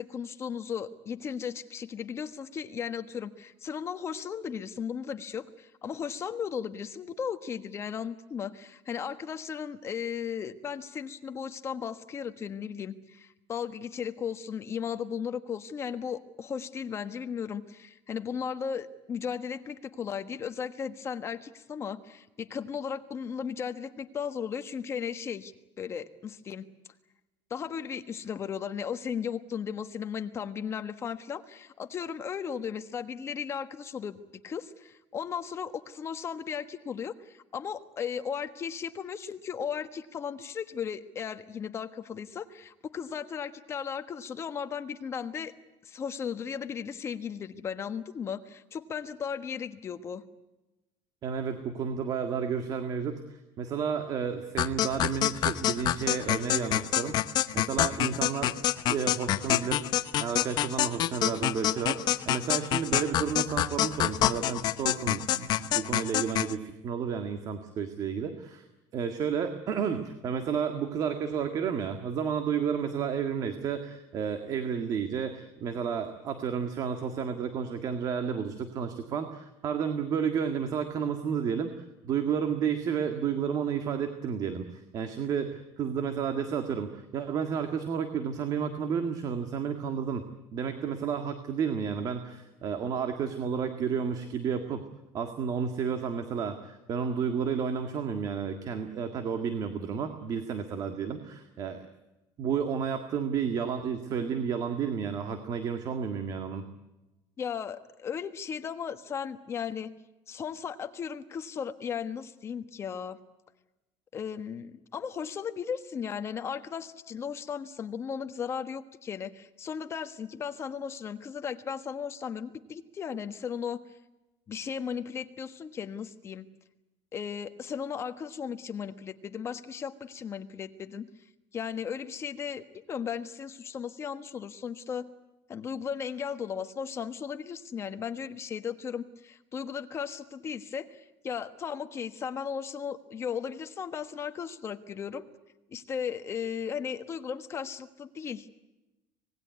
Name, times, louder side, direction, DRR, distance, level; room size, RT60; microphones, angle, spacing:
voice 1, 0.0-25.5 25.8-26.7 27.5-45.5 45.8-50.2 107.4-109.9 110.3-113.2 114.1-123.8 124.5-126.5 127.1-131.1 131.5-135.1 135.5-145.2 145.7-148.5, left 7 dB, 25° left, 9 dB, 1.4 m, -36 dB
voice 2, 51.2-58.5 58.9-59.9 60.2-68.6 68.9-81.7 82.0-90.3 90.5-94.9 95.1-101.9 102.4-106.7, right 7 dB, 40° right, 8 dB, 1.8 m, -31 dB
sound 1, 54.6-66.5, left 13 dB, 45° left, 0.9 m, -27 dB
25.5 x 19.5 x 9.5 m, 1.0 s
cardioid pair, 160°, 10 cm